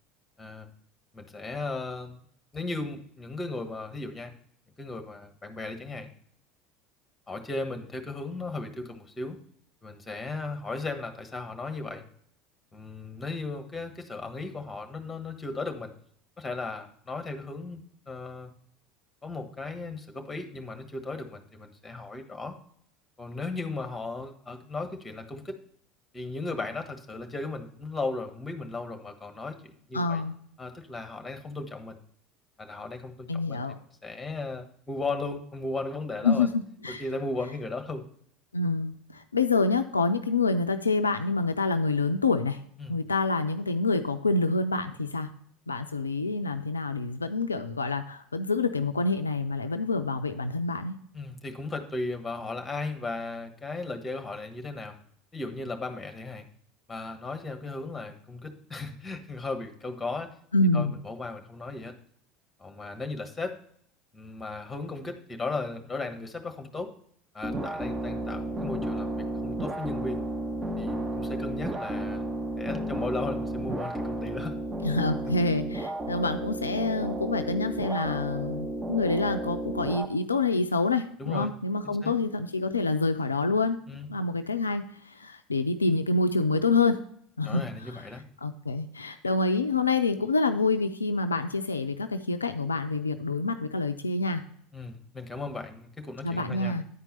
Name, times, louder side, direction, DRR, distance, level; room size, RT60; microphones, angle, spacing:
voice 1, 1.1-2.2 2.5-4.3 4.8-6.1 7.3-9.4 9.8-12.0 12.7-15.9 16.4-18.5 19.2-22.5 23.2-25.6 26.1-30.2 30.6-32.0 32.6-33.6 34.0-36.5 37.0-38.0 42.8-43.0 51.1-55.0 55.3-56.4 56.9-60.3 60.7-61.9 62.6-63.5 64.1-66.9 67.3-70.2 70.8-72.3 72.6-74.5 81.2-81.5 81.8-82.2 83.9-84.1 87.4-88.2 94.7-96.8, left 3 dB, 15° left, 6 dB, 1.2 m, -36 dB
voice 2, 29.9-30.3 33.3-33.7 36.2-37.0 38.5-42.6 42.9-45.3 45.7-51.0 60.5-60.9 74.8-83.8 84.1-87.0 87.4-88.0 88.4-94.4 96.2-96.8, left 3 dB, 85° left, 8 dB, 0.3 m, -27 dB
sound 1, 67.4-80.1, right 1 dB, 20° right, 0.8 m, -33 dB
9.7 x 4.6 x 5.3 m, 0.63 s
figure-of-eight pair, 70°, 0 cm